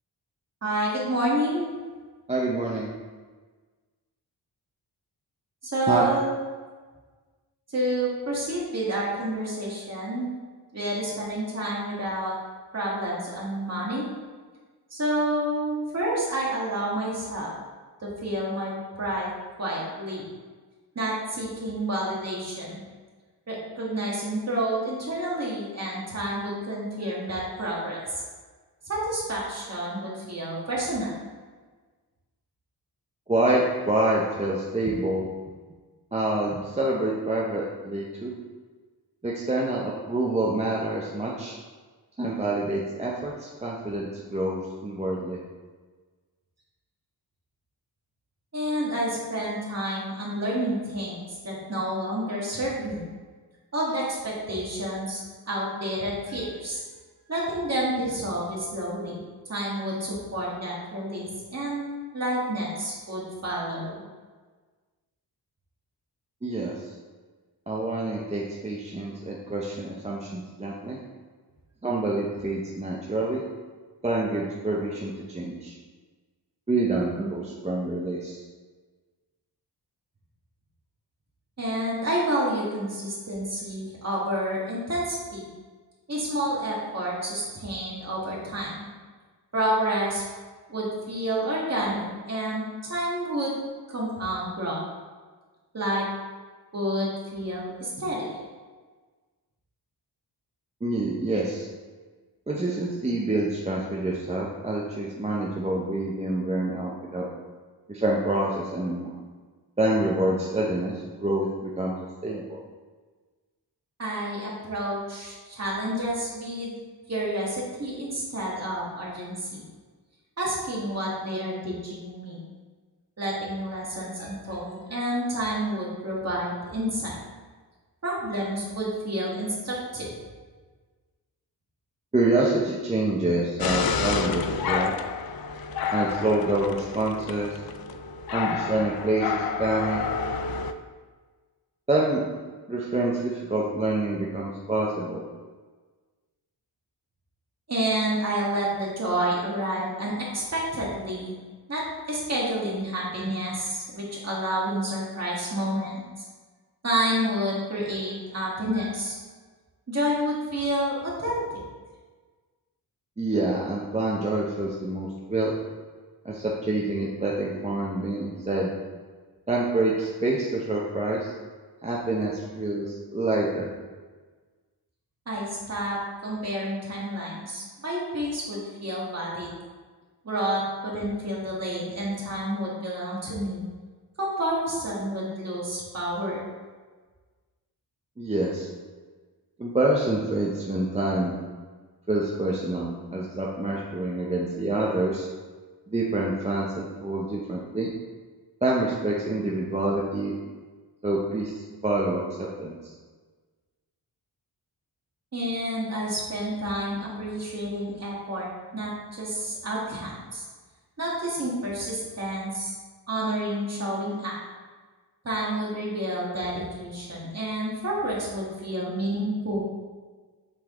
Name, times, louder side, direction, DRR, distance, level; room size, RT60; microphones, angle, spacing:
voice 1, 0.6-1.7 5.6-6.4 7.7-10.3 10.7-12.3 12.7-14.1 14.9-17.5 18.0-18.7 19.0-20.2 21.0-22.8 23.5-28.2 28.9-31.2 48.5-53.0 53.7-55.2 55.5-56.8 57.3-59.2 59.5-61.9 62.1-64.0 81.6-85.4 86.1-88.9 89.5-90.2 90.7-93.6 93.9-94.8 95.7-96.1 96.7-98.4 114.0-116.7 117.1-119.6 120.4-122.4 123.2-127.2 128.0-130.1 147.7-151.3 151.7-156.0 156.8-159.1 159.9-161.6 175.3-179.5 180.2-183.6 184.2-186.4 205.3-208.5 208.7-210.4 211.0-212.7 213.1-214.4 215.2-219.6, right 1 dB, 40° right, -5 dB, 1.8 m, -29 dB
voice 2, 2.3-2.9 5.9-6.1 33.3-35.3 36.1-38.3 39.2-41.5 42.2-45.4 66.4-66.9 67.7-71.0 71.8-73.4 74.0-75.7 76.7-78.4 100.8-101.7 102.5-107.3 107.9-109.1 109.8-111.9 112.2-112.6 132.1-134.9 135.9-137.6 138.3-140.0 141.9-142.2 142.7-145.2 163.2-165.5 166.2-168.7 169.5-171.3 171.8-173.7 188.2-188.7 189.6-191.3 192.1-195.3 195.9-197.9 198.6-200.3 201.0-202.9, right 2 dB, 15° right, -3 dB, 0.6 m, -27 dB
sound 1, 133.6-140.7, left 6 dB, 65° left, 0.5 m, -29 dB
7.6 x 3.8 x 3.7 m, 1.4 s
wide cardioid pair, 110°, 40 cm